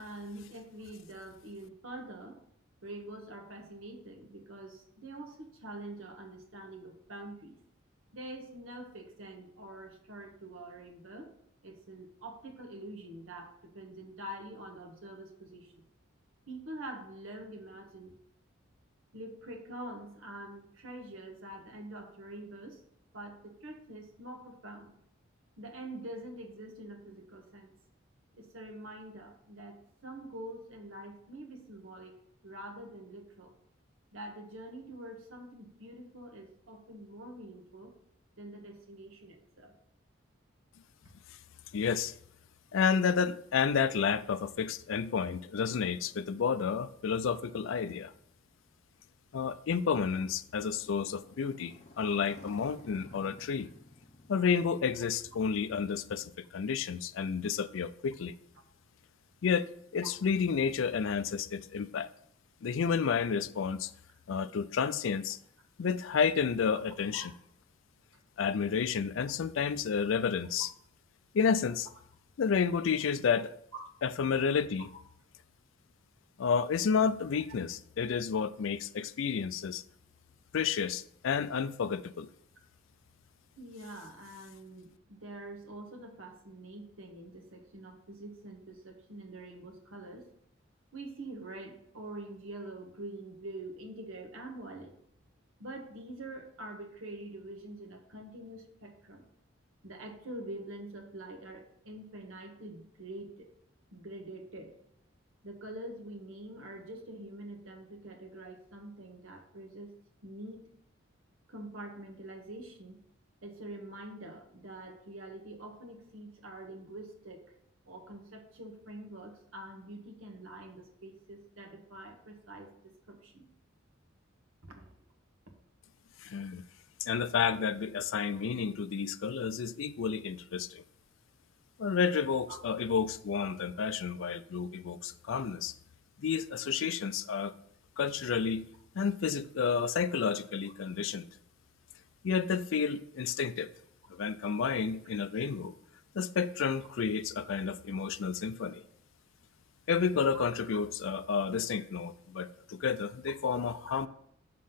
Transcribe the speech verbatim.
And if we delve even further, rainbows are fascinating because they also challenge our understanding of boundaries. There is no fixed end or start to a rainbow. It's an optical illusion that depends entirely on the observer's position. People have long imagined leprechauns and treasures at the end of the rainbows, but the truth is more profound. The end doesn't exist in a physical sense. It's a reminder that some goals in life may be symbolic rather than literal, that the journey towards something beautiful is often more meaningful than the destination itself. Yes, and that and that lack of a fixed endpoint resonates with the broader philosophical idea. Uh, impermanence as a source of beauty, unlike a mountain or a tree. A rainbow exists only under specific conditions and disappear quickly. Yet, its fleeting nature enhances its impact. The human mind responds uh, to transience with heightened uh, attention, admiration, and sometimes uh, reverence. In essence, the rainbow teaches that ephemerality uh, is not weakness, it is what makes experiences precious and unforgettable. Yeah, and there's also the fascinating intersection of physics and perception in the rainbow's colors. We see red, orange, yellow, green, blue, indigo, and violet. But these are arbitrary divisions in a continuous spectrum. The actual wavelengths of light are infinitely grad- gradated. The colors we name are just a human attempt to categorize something that resists neat compartmentalization. It's a reminder that reality often exceeds our linguistic or conceptual frameworks, and beauty can lie in the spaces that defy precise description. And the fact that we assign meaning to these colors is equally interesting. Well, red evokes, uh, evokes warmth and passion, while blue evokes calmness. These associations are culturally and physic- uh, psychologically conditioned, yet they feel instinctive. When combined in a rainbow, the spectrum creates a kind of emotional symphony. Every color contributes a, a distinct note, but together they form a harmony.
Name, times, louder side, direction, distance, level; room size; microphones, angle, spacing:
voice 1, 0.0-2.4 2.8-7.6 8.1-11.3 11.6-15.7 16.5-18.2 19.1-22.8 23.1-25.0 25.6-27.7 28.3-32.1 32.4-33.5 34.1-37.9 38.4-39.7 64.3-64.4 67.1-67.3 68.1-68.2 73.7-73.8 77.3-77.4 83.6-90.2 90.9-94.9 95.6-99.2 99.8-103.5 103.9-104.7 105.4-109.9 110.2-110.6 111.5-113.0 113.4-117.5 117.8-123.5 124.7-124.9 132.5-132.6 150.3-150.4 153.9-154.0, right 1 dB, 80° right, 1.5 m, -45 dB
voice 2, 41.7-42.1 42.7-48.1 49.3-53.7 54.3-58.4 59.4-62.1 62.6-63.9 64.3-65.4 65.8-67.3 68.4-70.7 71.3-71.9 72.4-73.5 74.0-74.9 76.4-79.8 80.5-82.3 126.2-126.6 127.0-130.8 131.8-135.7 136.2-137.5 138.0-138.7 138.9-141.3 142.2-143.7 144.1-145.7 146.1-148.8 149.9-154.1, left 6 dB, 70° left, 0.4 m, -31 dB
Motorcycle, 48.3-58.1, left 2 dB, 30° left, 0.9 m, -57 dB
7.4 x 3.8 x 5.6 m
head